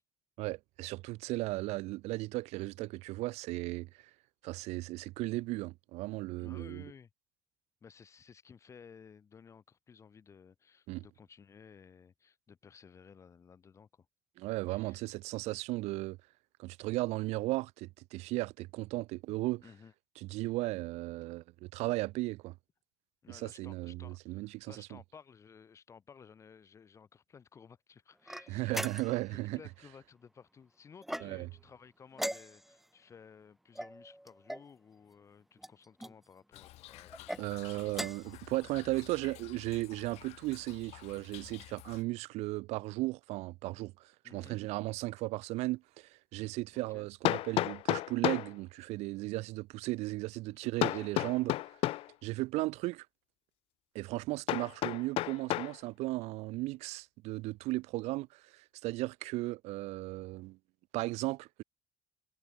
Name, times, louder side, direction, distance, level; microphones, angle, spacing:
voice 1, 0.4-4.0 4.4-6.8 10.9-11.0 14.4-16.2 16.6-19.6 20.2-22.5 23.3-25.0 28.5-29.6 31.2-31.5 37.4-51.5 52.2-53.1 53.9-60.6 60.9-61.6, right 20 dB, 90° right, 0.8 m, -36 dB
voice 2, 6.4-7.1 7.8-14.1 14.7-15.0 19.6-19.9 23.2-28.8 29.1-37.8 44.2-44.6 46.7-47.1 50.6-51.1, left 6 dB, 25° left, 5.9 m, -56 dB
sound 1, 28.3-29.3 31.0-31.6 32.1-32.9 33.7-34.7 35.6-36.1 37.1-37.4 37.9-38.4, right 1 dB, ahead, 2.5 m, -40 dB
Toilet flush / Trickle dribble, 36.5-42.0, left 18 dB, 80° left, 2.0 m, -52 dB
Hammer, 45.6-45.7 47.2-48.5 50.8-52.1 54.5-55.8, left 16 dB, 60° left, 0.6 m, -31 dB
cardioid pair, 165°, 11 cm